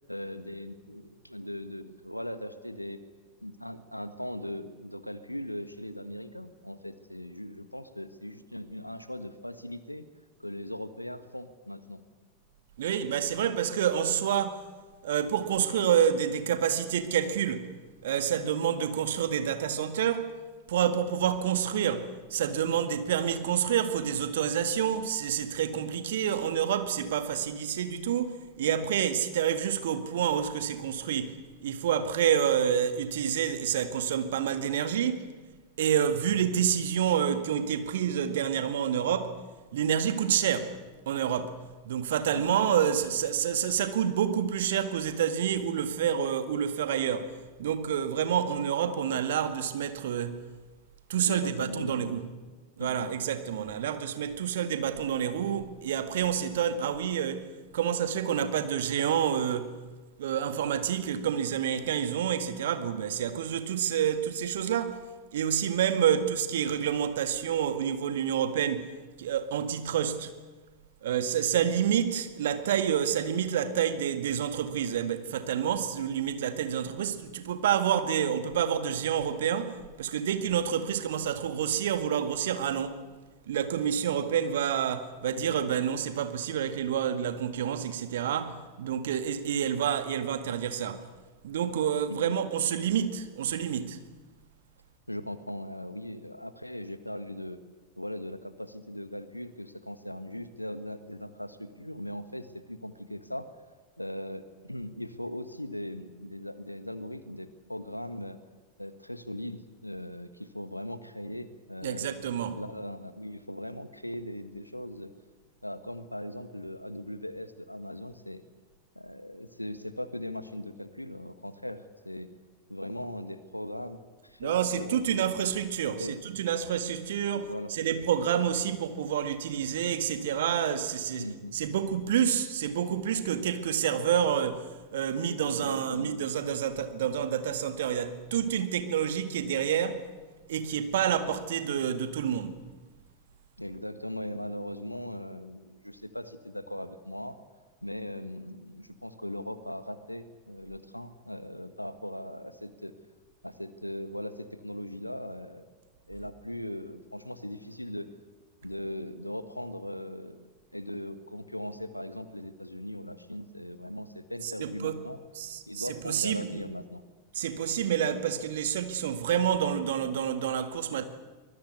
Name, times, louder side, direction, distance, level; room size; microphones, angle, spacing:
voice 1, 0.0-3.0 3.4-10.0 10.4-12.1 42.3-42.6 51.2-52.1 52.8-53.1 66.1-66.3 92.1-92.4 95.1-97.6 98.0-103.5 104.0-108.4 108.8-112.1 112.6-115.1 115.6-118.4 118.9-122.3 122.7-125.2 125.8-126.2 127.3-127.7 131.1-131.6 135.4-136.2 143.6-147.4 147.8-152.9 153.4-155.7 156.1-158.1 158.6-160.5 160.7-165.2 165.7-167.0, left 1 dB, 90° left, 1.5 m, -39 dB
voice 2, 12.8-14.7 15.0-17.7 18.0-20.3 20.7-31.3 31.6-35.3 35.8-39.4 39.7-40.7 41.1-41.5 41.8-47.3 47.6-50.4 51.1-52.2 52.8-57.4 57.7-59.8 60.2-65.0 65.3-68.9 69.2-70.3 71.0-83.0 83.5-91.1 91.4-94.0 111.8-112.6 124.4-131.3 131.5-140.0 140.5-142.6 164.4-165.0 165.4-166.6 167.3-171.1, right 9 dB, 60° right, 1.9 m, -28 dB
24.0 x 20.0 x 8.2 m
figure-of-eight pair, 90°, 0 cm